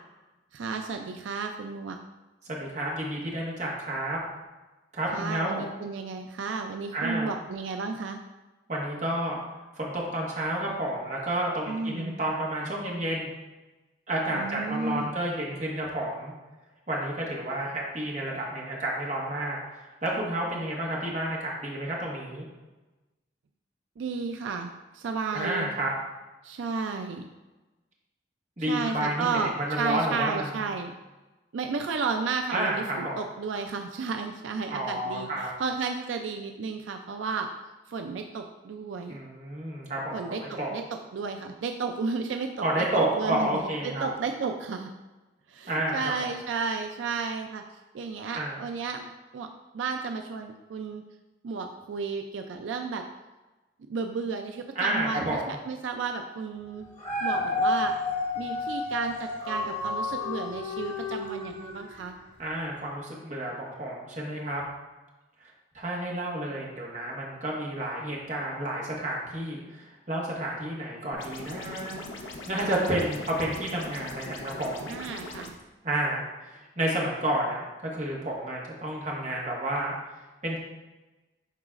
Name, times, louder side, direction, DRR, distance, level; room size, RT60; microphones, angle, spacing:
voice 1, 0.5-2.0 5.1-8.2 11.7-12.2 14.3-15.1 24.0-25.7 26.4-27.3 28.7-30.9 31.5-37.5 37.9-39.2 40.1-40.8 41.1-42.9 43.1-43.7 44.0-44.9 45.5-47.6 47.9-49.0 49.3-51.0 51.4-53.0 53.9-56.9 57.2-57.9 58.3-62.1 74.9-75.5, right 4 dB, 85° right, 5 dB, 0.4 m, -33 dB
voice 2, 2.4-4.2 4.9-5.6 6.9-7.3 8.7-9.4 9.8-13.3 14.1-16.3 16.9-22.5 25.3-25.9 28.6-30.7 32.5-33.2 34.7-35.5 39.1-40.7 42.6-44.1 45.7-46.3 48.3-48.6 54.7-55.6 62.4-64.6 65.4-74.9 75.8-80.0 80.4-80.6, right 1 dB, 40° right, -3 dB, 1.3 m, -30 dB
Dog, 56.8-62.1 62.7-62.8, left 2 dB, 40° left, 1.4 m, -31 dB
sound 1, 71.1-75.5, left 2 dB, 85° left, 0.8 m, -40 dB
11.0 x 3.9 x 2.4 m, 1.1 s
head